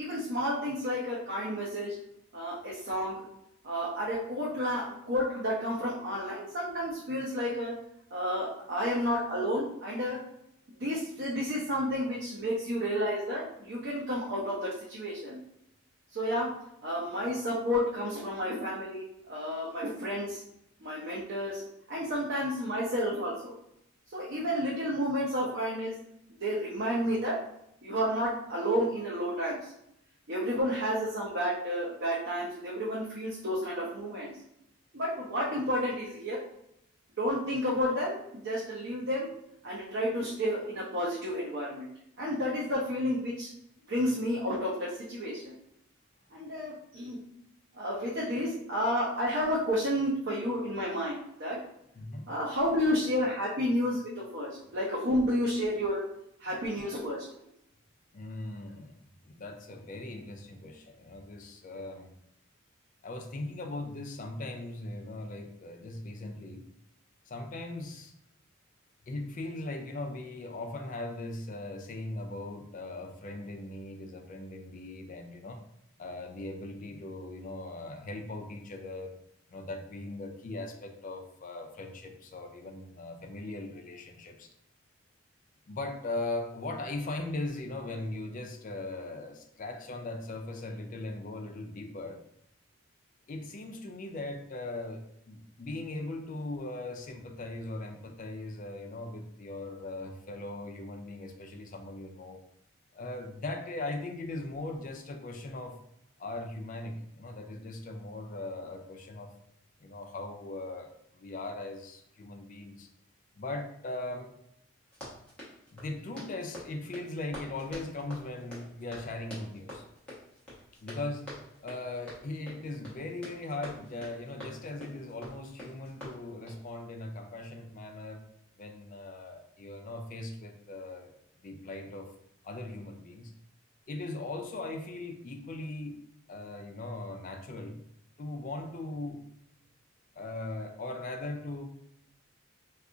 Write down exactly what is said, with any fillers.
Even small things like a kind message, uh, a song, uh, or a quote, la- quote that come from online sometimes feels like a, uh, I am not alone, and uh, this this is something which makes you realize that you can come out of that situation. So yeah, uh, my support comes from my family, uh, my friends, my mentors, and sometimes myself also. So even little moments of kindness, they remind me that you are not alone in the low times. Everyone has some bad uh, bad times. Everyone feels those kind of moments. But what important is here? Don't think about them. Just leave them and try to stay in a positive environment. And that is the feeling which brings me out of that situation. And uh, uh, with this, uh, I have a question for you in my mind that uh, how do you share happy news with the first? Like, whom do you share your happy news first? Mm, that's a very interesting question. You know, this um, I was thinking about this sometimes. You know, like uh, just recently. Sometimes it feels like you know we often have this uh, saying about uh, a friend in need is a friend indeed, and you know uh, the ability to you know uh, help out each other. You know that being a key aspect of uh, friendships or even uh, familial relationships. But uh, what I find is, you know, when you just uh, scratch on that surface a little and go a little deeper, it seems to me that uh, being able to uh, sympathize or empathize, uh, you know, with your uh, fellow human being, especially someone you know, uh, that uh, I think it is more just a question of our humanity. You know, that is just a more uh, a question of you know how uh, we are as human beings. But um, the true test, it feels like it always comes when we are sharing good news, because uh, it is very very hard, uh, you know just as it is almost human to respond in a compassionate manner when uh, you are not faced with uh, the plight of other human beings. It is also, I feel, equally uh, you know natural to want to uh, or rather to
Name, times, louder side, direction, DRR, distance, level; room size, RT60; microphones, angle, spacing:
voice 1, 0.0-2.0 2.3-3.2 3.6-7.7 8.1-10.2 10.8-15.4 16.1-16.5 16.8-20.4 20.8-23.6 24.1-25.9 26.4-27.4 27.8-29.7 30.3-34.3 34.9-36.4 37.2-38.1 38.4-39.3 39.6-41.9 42.2-43.5 43.9-45.5 46.3-47.2 47.7-51.6 52.3-54.0 54.3-56.0 56.4-57.2, equal, 50° right, -6 dB, 0.7 m, -31 dB
voice 2, 51.9-52.3 58.1-59.0 59.2-62.1 63.0-66.6 67.3-68.1 69.1-75.6 76.0-79.2 79.5-84.5 85.7-92.2 93.3-102.4 102.9-105.8 106.2-109.3 109.8-112.9 113.4-114.4 115.7-119.9 120.8-121.3 121.6-128.2 128.6-132.1 132.4-133.3 133.9-136.0 136.3-137.8 138.2-139.2 140.2-141.6, left 2 dB, 35° left, 5 dB, 0.3 m, -39 dB
Run, 114.8-126.7, left 1 dB, 5° left, 0.9 m, -47 dB
2.4 x 2.4 x 3.7 m, 0.77 s
head